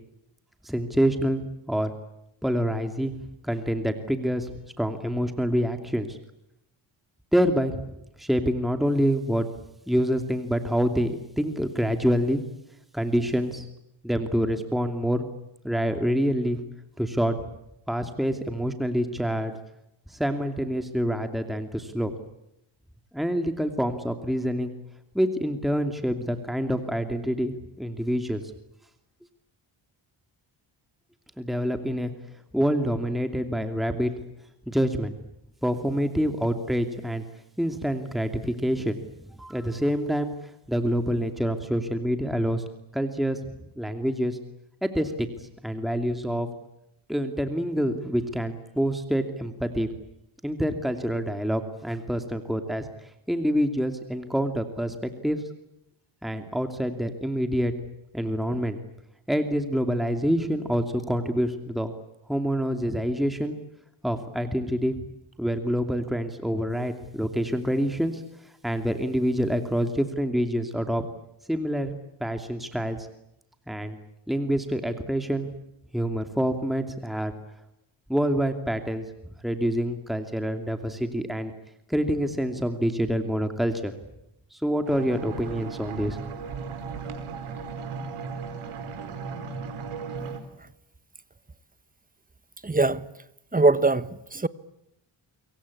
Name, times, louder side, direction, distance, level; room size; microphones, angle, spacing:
voice 1, 0.6-1.9 2.4-4.5 4.8-6.2 7.3-7.8 8.2-9.5 9.9-12.4 12.9-13.7 14.0-15.3 15.6-16.6 17.0-17.4 17.9-19.5 20.1-22.1 23.1-24.7 25.1-28.4 31.4-32.1 32.5-34.1 34.7-35.1 35.6-37.2 37.6-39.0 39.4-40.3 40.7-42.6 42.9-43.4 43.8-44.4 44.8-46.5 47.1-49.9 50.4-52.9 53.3-55.4 56.2-57.7 58.1-58.8 59.3-61.9 62.3-63.6 64.0-65.0 65.4-68.2 68.6-71.0 71.5-71.9 72.2-73.1 73.7-74.0 74.3-75.5 75.9-77.3 78.1-79.1 79.4-81.5 81.9-83.9 84.5-86.2, equal, ahead, 2.7 m, -26 dB
sound 1, 84.9-90.4, right 5 dB, 80° right, 5.0 m, -36 dB
voice 2, 92.6-93.1 93.5-94.5, right 3 dB, 15° right, 1.2 m, -22 dB
27.5 x 23.5 x 8.6 m
cardioid pair, 90°, 49 cm